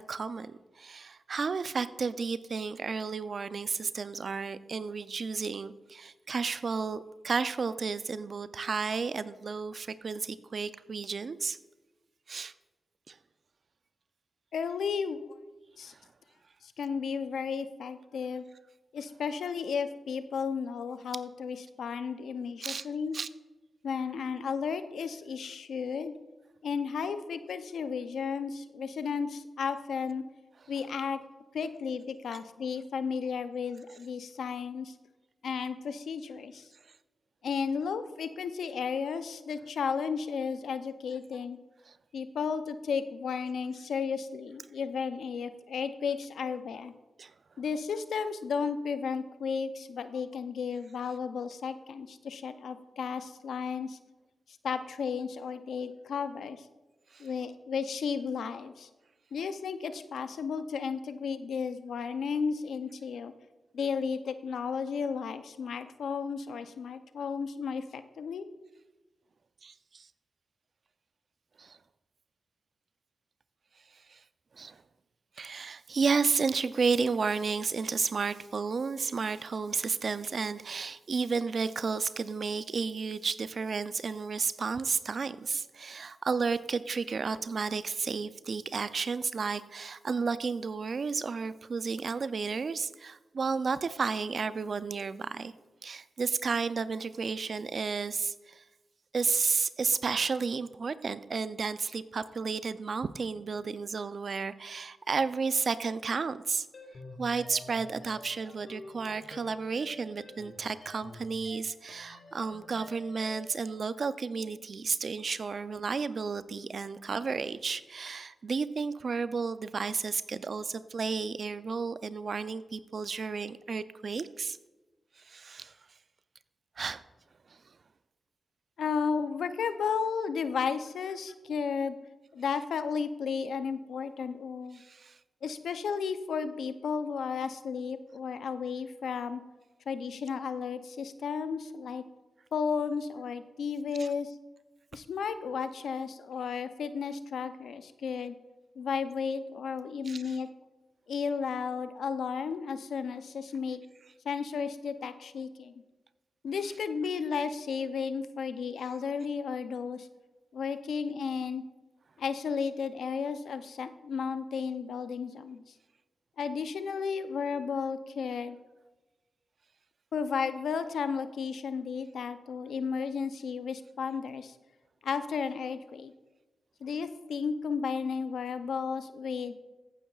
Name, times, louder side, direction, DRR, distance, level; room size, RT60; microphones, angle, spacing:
voice 1, 0.0-11.6 12.3-12.5 13.1-13.2 15.9-16.0 22.6-22.9 23.1-23.3 41.9-42.0 47.2-47.3 57.1-57.3 69.6-70.1 71.6-71.8 73.9-74.2 74.5-74.8 75.4-95.5 95.8-98.6 99.1-106.7 107.2-124.6 125.2-125.7 126.8-127.0 127.5-127.6 134.8-135.2 144.0-144.1 150.1-150.3, right 5 dB, 60° right, 14 dB, 0.4 m, -32 dB
voice 2, 14.5-15.4 15.8-15.9 16.6-18.4 18.9-23.2 23.8-26.1 26.6-30.2 30.7-31.2 31.5-34.9 35.4-36.7 37.4-41.6 42.1-46.9 47.6-54.0 54.6-56.7 57.2-58.9 59.3-63.3 63.7-68.5 128.8-132.0 132.3-134.8 135.4-139.4 139.9-142.0 142.5-144.4 144.9-148.4 148.8-150.5 151.1-153.8 154.2-155.7 156.4-160.1 160.5-161.6 162.2-165.7 166.4-168.6 170.1-174.6 175.0-176.1 176.8-179.5, left 6 dB, 80° left, 11 dB, 0.5 m, -33 dB
sound 1, 106.7-113.6, left 2 dB, 55° left, 1.8 m, -49 dB
14.0 x 9.3 x 2.4 m, 1.2 s
cardioid pair, 50°, 0 cm